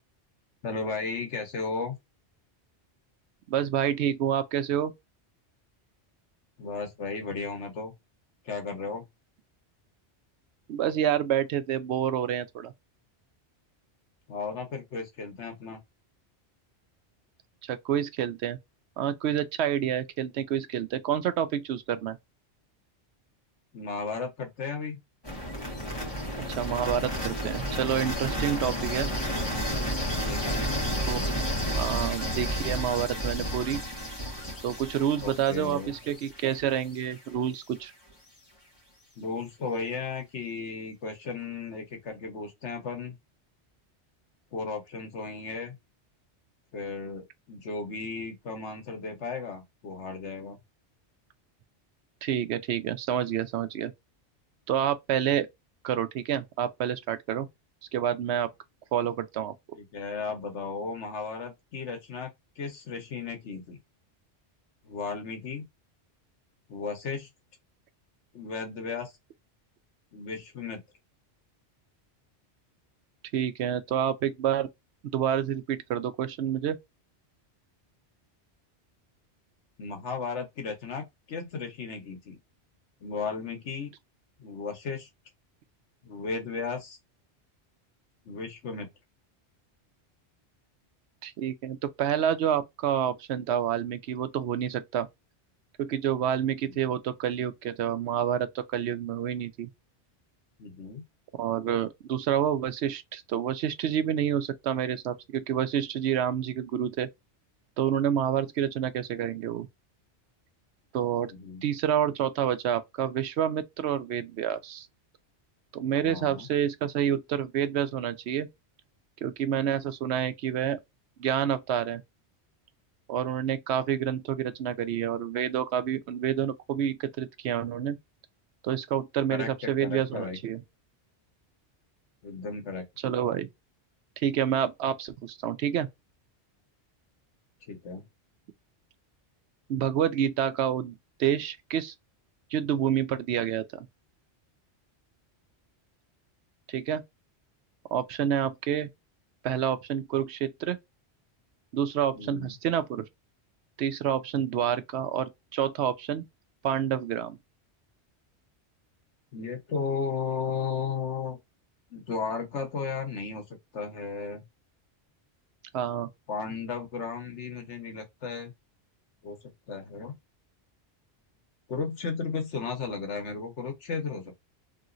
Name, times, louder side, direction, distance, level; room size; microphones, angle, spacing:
voice 1, 0.6-2.0 6.6-7.9 8.4-9.0 14.3-15.8 23.7-25.0 30.1-31.1 35.2-35.9 39.2-43.2 44.5-45.8 46.7-50.6 59.7-63.8 64.8-65.7 66.7-67.3 68.3-69.1 70.1-70.8 79.8-82.4 83.0-83.9 84.4-85.1 86.0-87.0 88.2-88.9 96.6-96.8 100.6-101.0 111.3-111.6 116.0-116.5 129.3-130.4 132.2-132.9 137.7-138.0 152.1-152.5 159.3-161.4 161.9-163.4 163.7-164.4 166.3-168.5 169.2-170.2 171.7-174.3, left 5 dB, 80° left, 1.3 m, -35 dB
voice 2, 3.5-4.9 10.7-12.7 17.6-18.6 19.0-22.2 26.5-29.1 31.0-31.2 31.8-33.8 34.6-37.9 52.2-53.9 54.7-55.5 55.8-57.5 57.9-58.5 58.9-59.5 73.3-74.7 75.0-76.8 91.2-95.1 95.8-99.7 101.4-107.1 107.8-109.7 110.9-111.3 111.6-114.9 115.7-118.5 119.2-120.8 121.2-122.0 123.1-128.0 128.6-130.6 133.0-133.5 134.2-135.9 139.7-140.9 141.2-141.9 142.5-143.9 146.7-147.0 147.9-148.9 149.4-150.8 151.7-153.0 153.8-156.2 156.6-157.4 165.7-166.1, right 9 dB, 70° right, 0.8 m, -28 dB
sound 1, 25.2-37.2, equal, 20° left, 1.4 m, -32 dB
3.1 x 2.9 x 2.5 m
omnidirectional pair, 1.2 m